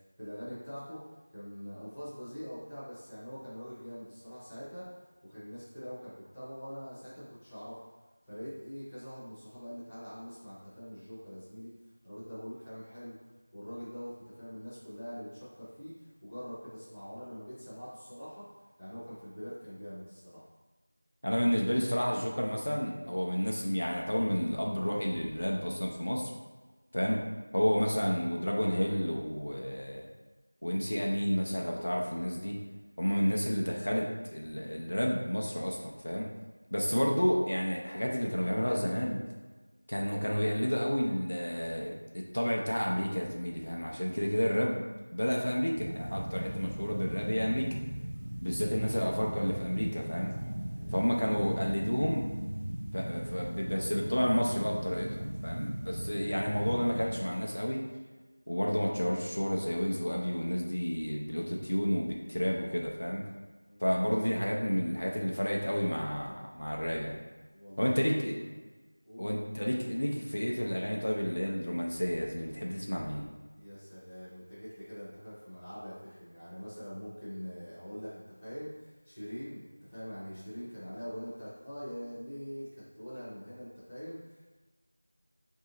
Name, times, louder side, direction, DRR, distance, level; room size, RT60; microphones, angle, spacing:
voice 1, 0.2-1.0 1.3-4.9 5.2-7.8 8.3-11.7 12.0-13.2 13.5-18.4 18.8-20.4 63.7-63.8 67.5-68.2 69.0-69.3 73.6-84.6, equal, 5° left, -19 dB, 0.7 m, -44 dB
voice 2, 21.2-26.3 26.9-27.3 27.5-30.1 30.6-32.6 33.0-36.3 36.7-39.2 39.9-44.8 45.1-47.8 48.4-50.3 50.9-52.3 52.9-57.9 58.5-63.2 63.8-67.2 67.8-68.5 69.2-73.3, equal, 60° left, -1 dB, 0.6 m, -31 dB
sound 1, 45.7-57.2, right 1 dB, 25° right, 0.6 m, -38 dB
3.2 x 2.7 x 3.9 m, 1.3 s
figure-of-eight pair, 175°, 0 cm